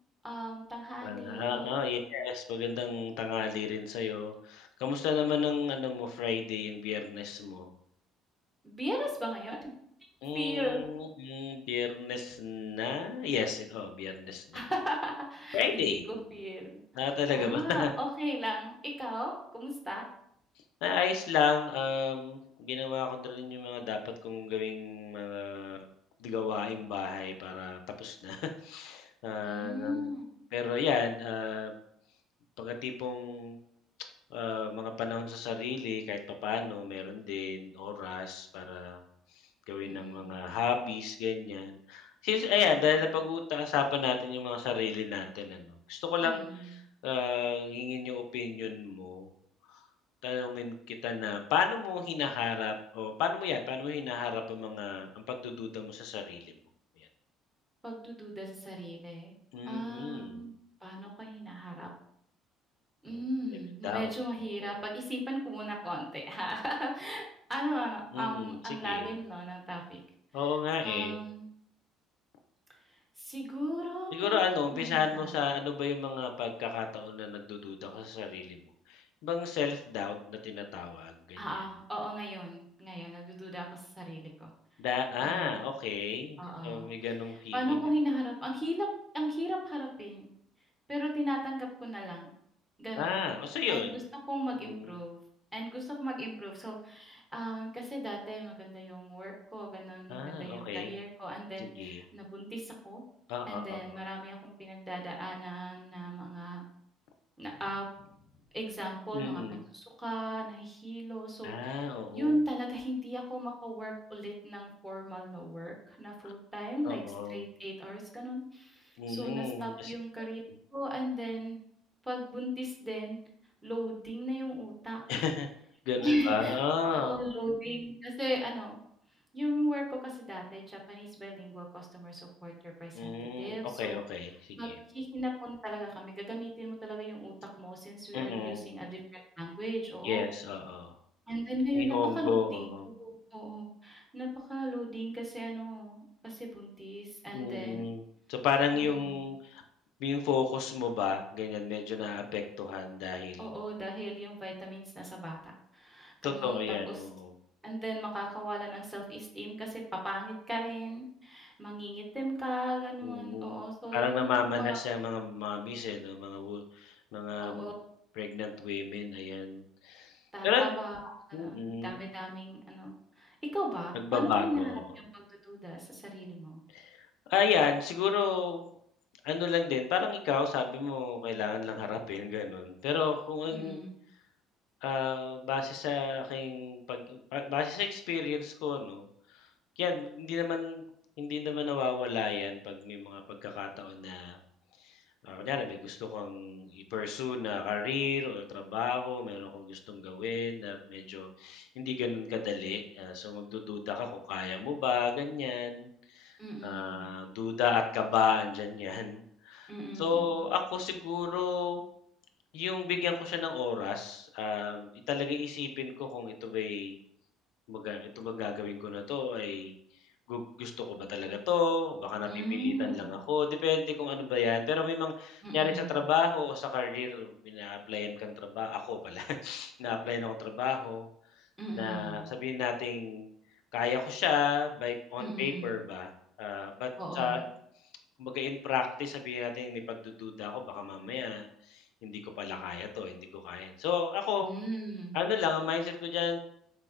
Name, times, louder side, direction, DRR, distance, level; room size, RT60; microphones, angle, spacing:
voice 1, 0.2-1.7 8.6-9.7 10.3-10.8 14.5-16.8 17.1-20.0 29.4-30.3 39.8-40.5 42.5-43.0 46.2-46.7 57.8-59.3 59.7-60.5 60.8-61.9 63.0-67.2 67.5-70.0 70.8-71.4 73.2-75.3 81.4-84.5 85.2-85.6 86.4-86.9 87.5-88.9 89.1-90.3 90.9-92.3 92.8-93.2 93.7-94.0 94.3-95.3 95.5-103.0 103.5-106.6 107.4-107.9 108.5-109.4 109.7-117.0 117.3-120.4 120.7-121.6 122.0-123.2 123.6-125.0 126.0-126.6 126.9-128.7 129.3-134.0 134.5-140.3 141.3-142.7 143.0-147.9 148.7-149.3 153.4-155.4 155.7-157.0 157.6-164.8 167.4-167.7 170.3-176.6 183.5-184.0 206.4-207.1 209.7-210.5 222.3-223.2 225.4-226.0 231.6-232.3 235.2-235.8 237.0-237.4 244.4-245.2, equal, 10° right, -1 dB, 0.8 m, -37 dB
voice 2, 1.0-7.7 10.2-14.6 15.5-16.2 17.0-17.9 20.8-25.9 26.2-30.1 30.5-31.8 32.6-33.6 34.3-39.0 39.7-46.7 47.0-49.3 50.2-56.5 57.0-57.1 59.5-60.5 63.1-63.2 63.8-64.1 64.6-64.7 68.1-69.1 70.3-71.2 74.1-81.5 84.8-87.8 93.0-94.0 94.6-94.9 100.1-100.9 101.6-102.0 103.3-104.0 109.1-109.6 111.4-112.3 116.8-117.4 119.0-119.9 125.1-125.5 125.9-127.2 132.9-134.7 138.1-138.6 140.0-140.9 141.7-142.9 147.3-148.0 148.3-149.6 150.0-153.5 156.2-157.3 163.0-163.6 163.9-167.7 168.2-170.1 170.4-170.8 171.3-172.0 173.9-174.8 176.7-178.6 179.2-183.8 184.8-189.0 189.3-189.4 189.8-190.8 191.2-194.4 195.2-205.9 206.1-206.4 206.6-211.8 212.5-217.0 217.7-219.7 220.3-231.1 231.7-233.3 233.7-236.1 236.4-237.4 238.2-244.5 245.1-246.4, left 6 dB, 85° left, 7 dB, 0.3 m, -33 dB
4.1 x 2.1 x 2.4 m, 0.70 s
cardioid pair, 115°, 0 cm